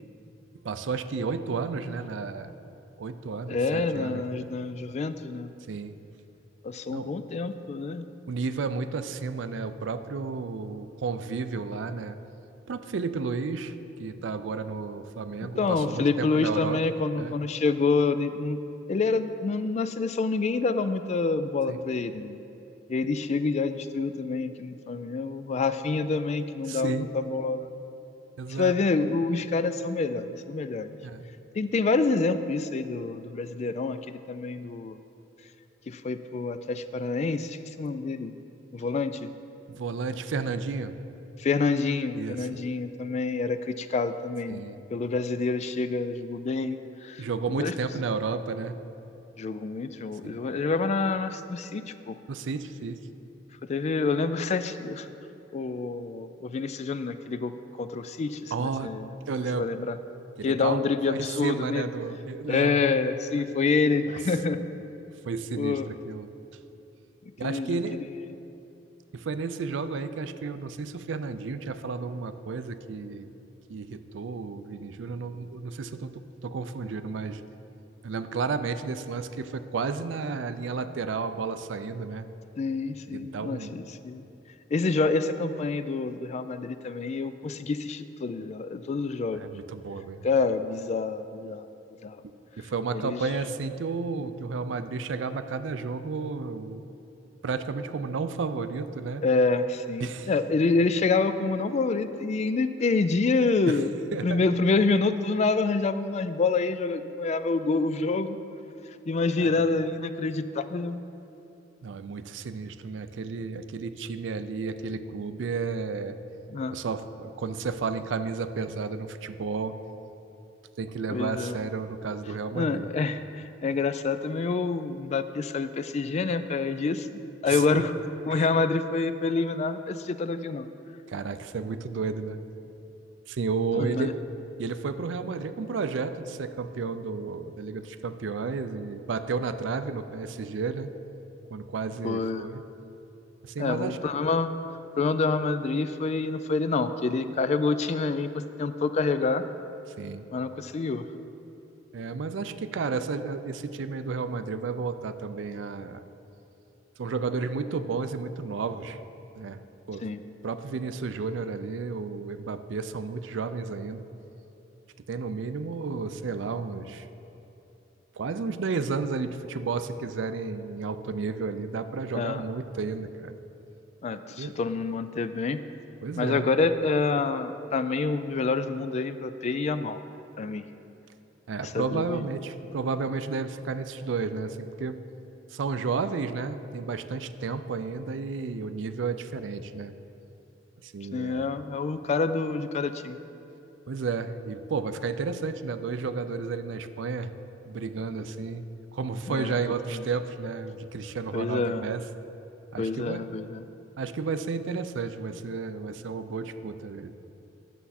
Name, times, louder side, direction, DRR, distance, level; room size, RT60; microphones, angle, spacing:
voice 1, 0.6-2.5 3.0-4.2 5.7-5.9 6.9-7.1 8.3-12.1 12.7-16.8 17.2-17.4 21.7-21.8 26.7-27.1 28.4-28.7 31.0-31.2 39.7-40.9 42.1-42.5 44.5-44.8 47.2-48.8 50.2-50.4 52.3-53.0 58.5-58.9 59.3-59.7 60.4-62.8 65.2-66.3 67.4-68.0 69.1-73.3 73.7-77.4 78.0-82.2 83.1-83.8 89.3-90.3 92.6-96.8 97.4-99.2 100.0-100.3 103.7-103.8 104.1-104.4 109.4-109.5 111.8-116.2 116.7-119.8 120.8-122.9 127.4-127.9 128.3-128.4 131.1-132.4 133.3-134.1 134.6-140.9 141.5-142.6 143.4-144.0 150.0-150.2 151.9-156.0 157.0-159.0 159.4-159.6 159.9-160.1 160.4-164.0 165.1-167.1 168.2-173.3 174.4-174.5 176.0-176.5 181.5-185.0 185.5-189.9 190.8-191.5 193.9-197.3 197.7-202.0 202.7-203.2 204.0-207.1, right 4 dB, 85° right, 11 dB, 0.4 m, -32 dB
voice 2, 3.5-5.5 6.6-8.1 15.6-18.6 18.9-22.4 22.9-27.7 28.5-30.9 31.5-35.0 35.9-38.3 38.7-39.3 41.4-44.6 44.9-47.7 49.4-52.2 53.7-55.1 55.5-59.1 59.5-59.9 60.4-61.9 62.5-64.6 65.6-65.9 67.4-68.0 82.6-84.3 84.7-89.4 90.2-91.7 92.0-92.2 92.9-93.2 99.2-103.9 104.2-108.4 109.1-111.0 116.5-116.7 121.1-121.6 122.5-128.0 128.3-130.7 133.7-134.1 142.0-142.5 143.6-144.5 145.0-148.3 148.6-149.4 150.3-151.1 160.0-160.2 172.1-172.4 174.0-175.6 176.2-180.0 180.4-180.7 181.6-182.3 191.1-193.2 199.3-200.0 201.3-201.8 202.8-203.6, left 4 dB, 35° left, 12 dB, 0.3 m, -27 dB
10.0 x 7.0 x 4.2 m, 3.0 s
head